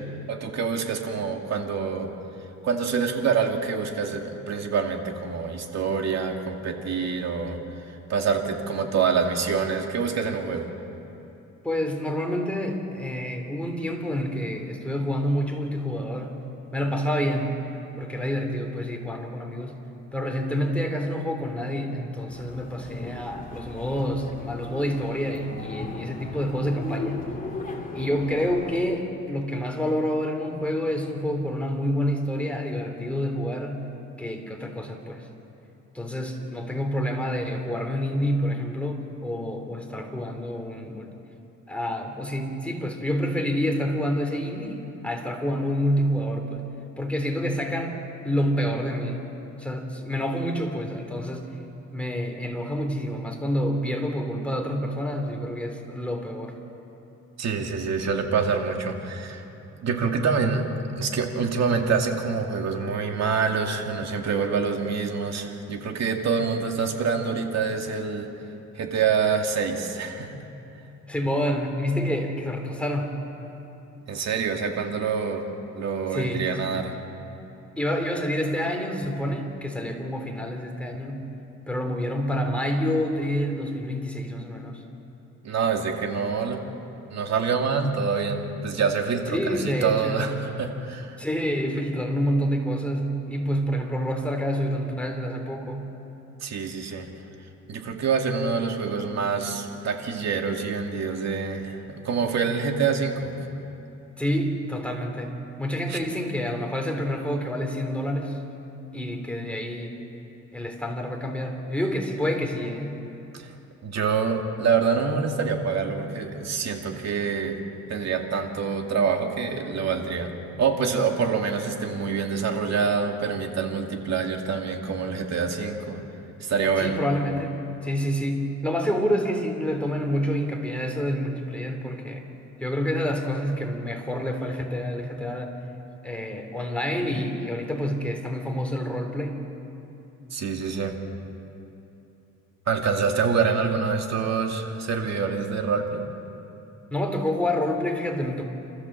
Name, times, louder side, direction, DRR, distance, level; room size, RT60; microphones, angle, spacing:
voice 1, 0.3-2.1 2.6-7.6 7.9-10.7 57.4-59.4 59.8-60.6 61.0-68.3 68.7-70.5 74.1-75.4 75.7-76.9 85.4-86.6 87.1-91.2 96.4-97.1 97.7-103.3 105.9-106.0 113.3-113.5 113.8-117.6 117.9-120.3 120.6-126.0 126.4-127.0 140.3-141.0 142.7-146.1, right 5 dB, 60° right, 3 dB, 2.5 m, -26 dB
voice 2, 11.6-16.3 16.7-17.6 18.0-19.8 20.1-27.3 27.9-33.8 34.2-35.2 35.9-41.1 41.7-46.6 47.0-49.2 49.6-51.5 51.9-56.5 71.1-73.2 76.1-76.7 77.8-81.3 81.7-84.8 89.3-90.3 91.2-95.9 104.2-105.3 105.6-108.4 108.9-110.0 110.5-112.9 126.8-132.2 132.6-135.6 136.0-139.4 146.9-148.4, equal, 5° left, 2 dB, 3.3 m, -28 dB
sound 1, 22.3-28.8, left 2 dB, 30° left, 3.0 m, -37 dB
29.0 x 14.5 x 7.5 m, 2.9 s
cardioid pair, 90°, 30 cm